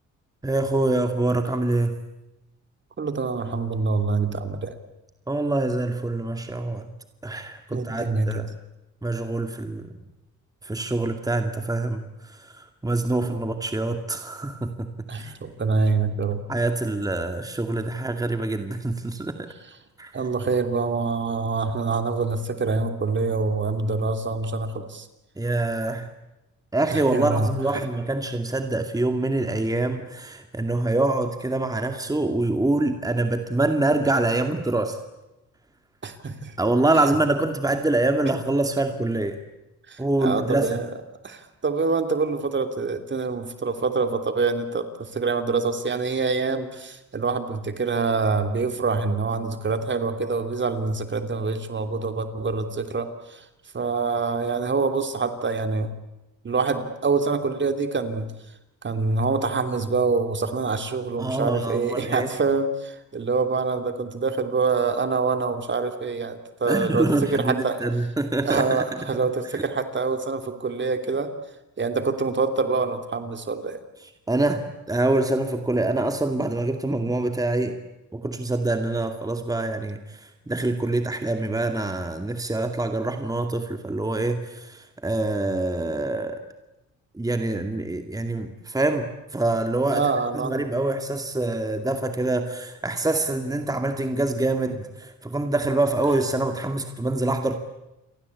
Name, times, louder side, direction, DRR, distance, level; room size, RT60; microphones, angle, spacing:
voice 1, 0.4-1.9 5.3-6.9 7.2-8.5 9.0-9.9 10.6-14.9 15.2-15.3 16.5-19.3 20.0-20.1 25.4-26.1 26.7-35.0 36.6-39.4 40.0-40.7 61.2-62.3 66.7-68.7 74.3-77.8 78.1-86.4 87.2-90.0 90.3-97.6, right 2 dB, 10° right, 6 dB, 2.4 m, -25 dB
voice 2, 3.0-4.7 7.7-8.5 13.2-13.4 15.1-16.4 20.1-25.1 26.9-27.8 36.0-36.5 39.9-40.9 41.2-53.4 53.7-55.9 56.4-58.3 58.8-67.8 68.4-71.3 71.8-73.8 89.9-90.6, right 4 dB, 40° right, 7 dB, 3.3 m, -25 dB
29.5 x 22.5 x 8.5 m, 0.93 s
cardioid pair, 90°, 30 cm